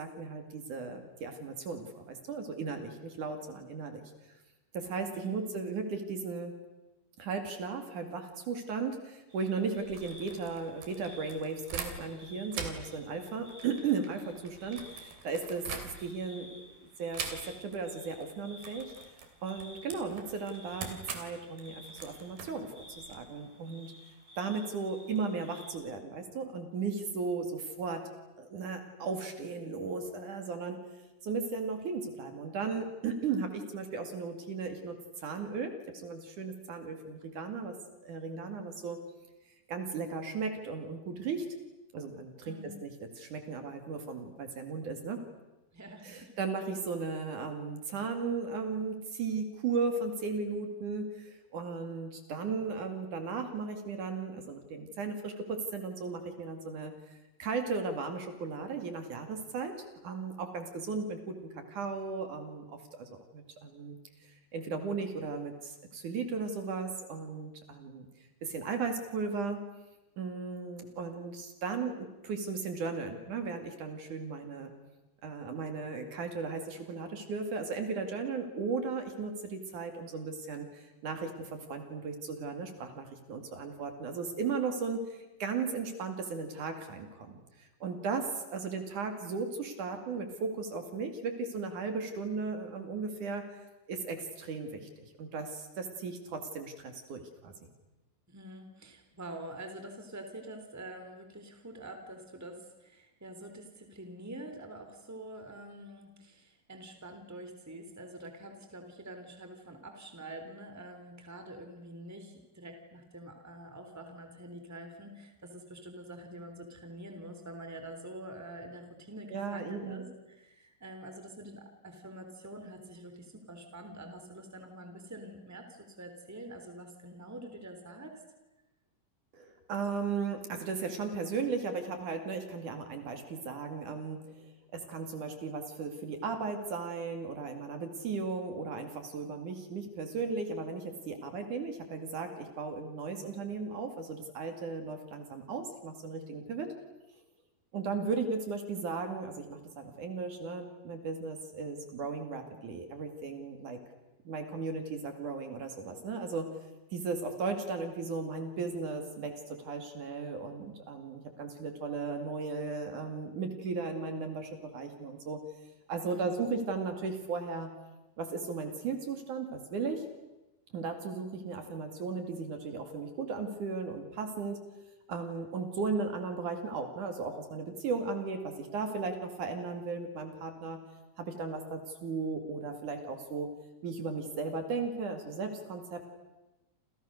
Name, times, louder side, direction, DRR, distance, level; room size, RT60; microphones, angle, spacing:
voice 1, 0.0-4.1 4.7-6.6 7.2-16.5 17.0-18.9 19.4-23.9 24.4-28.0 28.4-30.8 31.2-37.7 38.0-39.0 39.7-41.5 41.9-42.9 43.2-45.2 46.0-56.9 57.4-68.1 68.4-69.6 70.2-74.7 75.2-93.5 93.9-97.7 119.3-120.0 129.3-146.7 147.7-153.8 154.3-156.5 156.9-165.4 165.9-167.7 168.2-170.1 170.7-174.6 175.1-180.8 181.2-183.5 183.8-186.1, right 4 dB, 60° right, 6 dB, 3.7 m, -36 dB
voice 2, 5.1-5.5 42.4-42.9 45.7-46.3 98.3-128.2 166.0-166.6, right 1 dB, 5° right, 6 dB, 2.9 m, -46 dB
sound 1, 9.3-25.7, equal, 30° right, 8.6 m, -54 dB
sound 2, 9.8-12.2 12.5-16.3 17.1-17.8 18.1-18.3 18.6-23.2, right 6 dB, 80° right, 4.8 m, -43 dB
28.5 x 28.5 x 6.6 m, 1.0 s
omnidirectional pair, 4.3 m